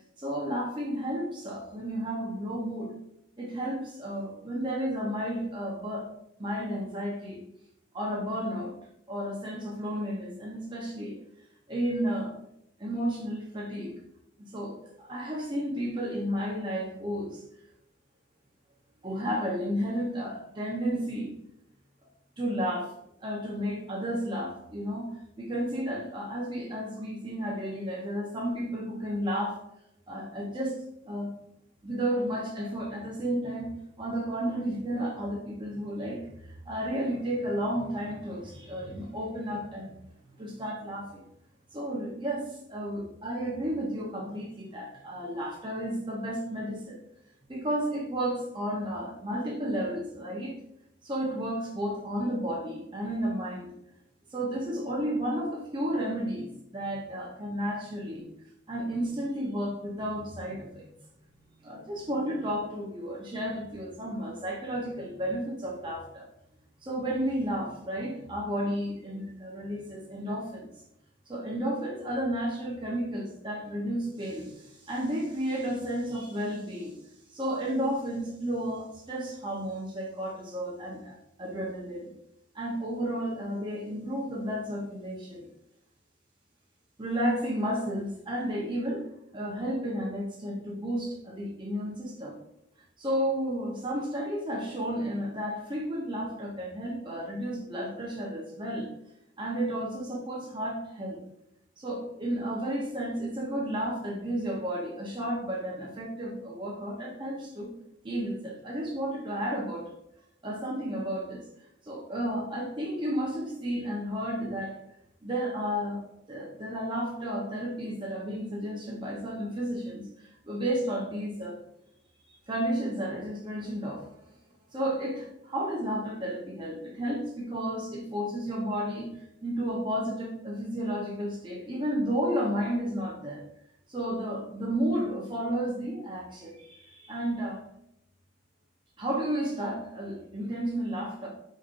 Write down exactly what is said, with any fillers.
So laughing helps uh, when you have a low mood. It helps uh, when there is a mild, uh, bur- mild anxiety or a burnout or a sense of loneliness, and especially in uh, emotional fatigue. So I have seen people in my life who's, who have an inherent uh, tendency to laugh, uh, to make others laugh. You know, we can see that uh, as we as we see in our daily life, there are some people who can laugh uh, uh, just uh, without much effort. At the same time, on the contrary, there are other people who like uh, really take a long time to uh, you know, open up and to start laughing. So yes, uh, I agree with you completely that uh, laughter is the best medicine because it works on uh, multiple levels, right? So it works both on the body and in the mind. So this is only one of the few remedies that uh, can naturally and instantly work without side effects. Uh, just want to talk to you and share with you some uh, psychological benefits of laughter. So when we laugh, right, our body in, uh, releases endorphins. So endorphins are the natural chemicals that reduce pain and they create a sense of well-being. So endorphins lower stress hormones like cortisol and uh, adrenaline, and overall uh, they improve the blood circulation, relaxing muscles, and they even uh, help in an extent to boost the immune system. So, some studies have shown in that frequent laughter can help uh, reduce blood pressure as well, and it also supports heart health. So, in a very sense, it's a good laugh that gives your body a short but an effective uh, workout and helps to heal itself. I just wanted to add about it, uh, something about this. So, uh, I think you must have seen and heard that there are there there are laughter therapies that are being suggested by certain physicians based on these uh, conditions that I just mentioned of. So it how does laughter therapy help? It helps because it forces your body into a positive uh, physiological state, even though your mind is not there. So the the mood follows the action, and uh, how do we start uh, intentional laughter?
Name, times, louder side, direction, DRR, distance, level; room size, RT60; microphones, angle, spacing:
voice 1, 0.2-2.9 3.4-6.1 6.4-7.4 7.9-8.8 9.1-11.2 11.7-12.4 12.8-13.9 14.5-17.4 19.0-21.3 22.4-23.0 23.2-25.1 25.4-29.6 30.1-31.3 31.8-40.0 40.3-41.2 41.7-47.0 47.5-50.5 51.0-53.7 54.3-58.2 58.7-60.9 61.6-66.3 66.8-70.7 71.3-77.0 77.3-82.1 82.5-85.5 87.0-89.0 89.3-92.4 93.0-98.9 99.4-101.2 101.8-107.7 108.0-109.9 110.4-111.4 111.8-114.8 115.2-121.6 122.3-124.1 124.7-133.4 133.9-137.6 139.0-141.3, equal, 25° right, -3 dB, 0.8 m, -32 dB
5.1 x 4.1 x 2.5 m, 0.78 s
head